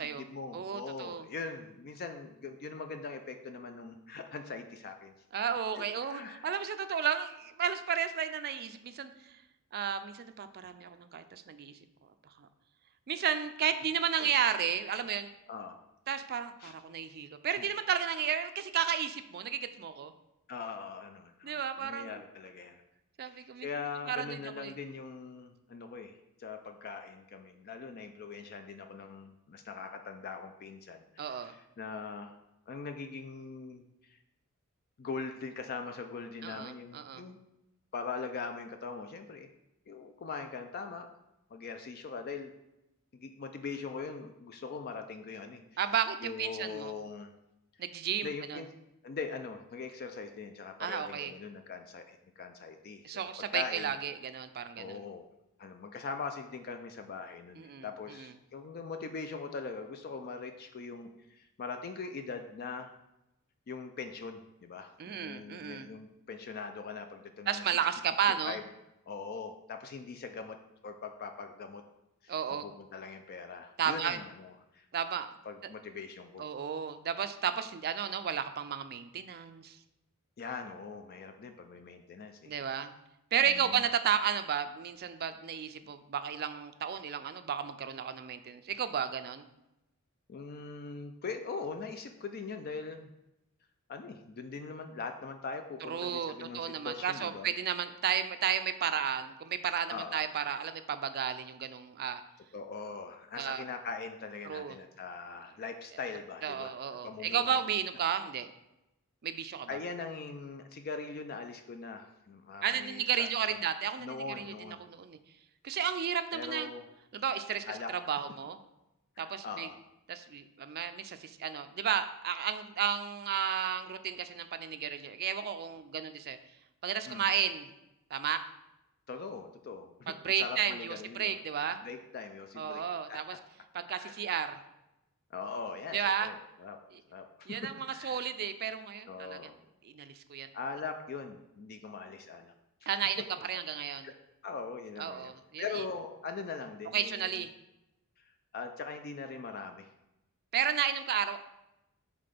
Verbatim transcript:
sa'yo. Isip mo, Oo, oo, totoo. yun minsan gu yun ang magandang epekto naman nung anxiety sa'kin. Ah, okey. Oo, alam mo sa totoo lang, halos parehas tayo na naiisip minsan, ah, minsan napaparami ako ng kain ta's nag-iisip ako baka minsan kahit 'di naman nangyayari, alam mo yun, Oo. ta's parang para akong nahihilo, pero hindi naman talaga nangyayari kasi kakaisip mo, nage-gets mo ko? Oo, oo, oo naman, 'Di oo, ba parang nangyayari talaga yan. sabi ko minsan Kaya napaparanoid gano'n na ako, lang eh. din yung ano ko, eh, sa pagkain kami lalo naimpluwensyahan din ako ng mas nakakatanda kong pinsan Oo. na ang nagiging goal din kasama sa goal din Oo, namin yung oo. yung papahalagahan mo yung katawan mo siyempre yung kumain ka ng tama, mag-ehersisyo ka dahil gi motivation ko yun gusto ko marating ko yung ano, eh, Ah, bakit yung pinsan mo? yung Naggi-gym, hindi yung gano'n? yung hindi ano nag-e-exercise din tsaka pareho Ah, din kami okey. nun nagka-anxie nagka-anxiety so So, yung sabay kayo pagkain lagi gano'n, parang gano'n? oo, ano magkasama kasi din kami sa bahay nun, eh, Mm, tapos mm. yung motivation ko talaga gusto ko ma-reach ko yung marating ko yung edad na yung pensyon, 'di ba? Mm, Yung may mm. yung pensyonado ka na pagdating mo Ta's ng malakas sixty, ka pa, sixty 'no? five oo, tapos hindi sa gamot or pagpapagamot Oo. mapupunta lang yung pera, yun Tama, ang ano, tama. 'pag Da motivation ko. oo, tapos tapos hindi ano 'no, wala ka pang mga maintenance. Yan, oo, mahirap din 'pag may maintenance, eh. 'Di ba? Pero ikaw ba Mm. natata ano ba, minsan ba naiisip mo baka ilang taon, ilang ano baka magkaroon ako ng maintenance, ikaw ba gano'n? Hmm, pwe oo, naisip ko din yun dahil ano, eh, dun din naman lahat naman tayo pupunta din sa True, gano'ng totoo naman sitwasyon, 'di kaso ba? puwede naman tayo tayo may paraan, kung may paraan naman tayo Oo. para alam mo yun, pabagalin yung gano'ng, ah Totoo, nasa ah, kinakain talaga true. natin at sa lifestyle ba, 'di Oo, ba? oo. Ikaw ba Pamumuhay. umiinom ka, hindi? May bisyo ka ba? Ayan ang sigarilyo naalis ko na, Ah, makalipas naninigarilyo ka rin ah, dati? Ako noon, naninigarilyo din noon. ako noon, eh. Kasi ang hirap naman na Pero halimbawa stress ka sa alak trabaho mo, tapos may Oo. ta's mi ma minsan sis ano 'di ba a ang ang, ah, ang routine kasi ng paninigarilyo ewan ko kung gano'n din sa'yo, pagkatapos Hmm. kumain, tama? Totoo, totoo. 'Pag Ang break sarap time, yossi manigarilyo. break, 'di ba? Break time, yossi break. Oo, tapos pagka-C-C R. Oo, 'Di yan ba? totoo, sarap, I sarap. 'yan ang mga solid, eh, pero ngayon talagang Oo. inalis ko 'yan talaga. Alak yun, hindi ko maalis alak. Ah, nainom ka pa rin hanggang ngayon? Oo, inom ko yun. Oo, yun i Pero ano na lang din yung occasionally? at tsaka hindi na rin marami. Pero nainom ka araw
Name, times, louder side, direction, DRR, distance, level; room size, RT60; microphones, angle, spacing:
voice 1, 0.0-5.1 5.8-6.5 14.2-14.3 15.5-15.8 16.6-16.7 17.6-17.7 20.5-22.8 23.2-32.4 32.7-34.2 35.0-37.4 37.9-39.5 39.9-41.1 41.5-42.5 43.1-45.6 46.2-47.3 48.2-48.7 49.0-53.9 54.8-55.2 55.6-62.9 63.7-67.6 68.4-68.6 69.1-70.6 70.8-71.8 72.2-74.9 75.4-76.5 80.4-82.5 83.5-83.8 90.3-93.1 93.9-97.5 99.9-100.3 102.5-106.8 107.0-107.6 109.7-113.7 114.0-114.8 116.3-116.8 117.7-117.9 119.2-119.8 127.1-127.3 129.1-131.4 131.7-132.8 133.1-133.2 133.9-134.2 135.3-136.8 137.1-138.3 139.1-139.6 140.5-142.5 144.0-144.1 144.4-145.3 145.6-147.4 148.5-149.9, left 5 dB, 45° left, 7 dB, 0.4 m, -41 dB
voice 2, 0.5-1.3 5.3-9.4 9.7-11.8 12.4-12.5 13.1-15.3 16.1-20.1 21.4-22.1 23.2-23.7 24.1-24.7 31.2-31.5 36.4-37.2 45.8-46.9 47.8-48.6 50.8-51.3 53.0-55.0 57.6-58.3 65.0-65.9 67.5-68.6 72.3-72.6 73.8-74.2 74.9-75.3 76.4-79.8 82.5-83.0 83.3-89.5 95.9-102.2 103.4-103.6 104.4-104.8 106.4-108.5 109.2-109.7 112.6-114.4 114.8-115.2 115.6-116.7 117.1-118.6 119.2-119.7 120.1-126.4 126.8-127.7 128.1-128.4 130.1-131.8 132.6-133.4 133.7-134.6 135.9-136.3 136.9-137.0 137.5-139.5 139.8-140.5 142.9-143.2 143.5-144.1 145.0-145.8 146.9-147.5 150.5-151.4, right 8 dB, 45° right, 10 dB, 0.4 m, -33 dB
5.8 x 3.7 x 5.1 m, 0.90 s
head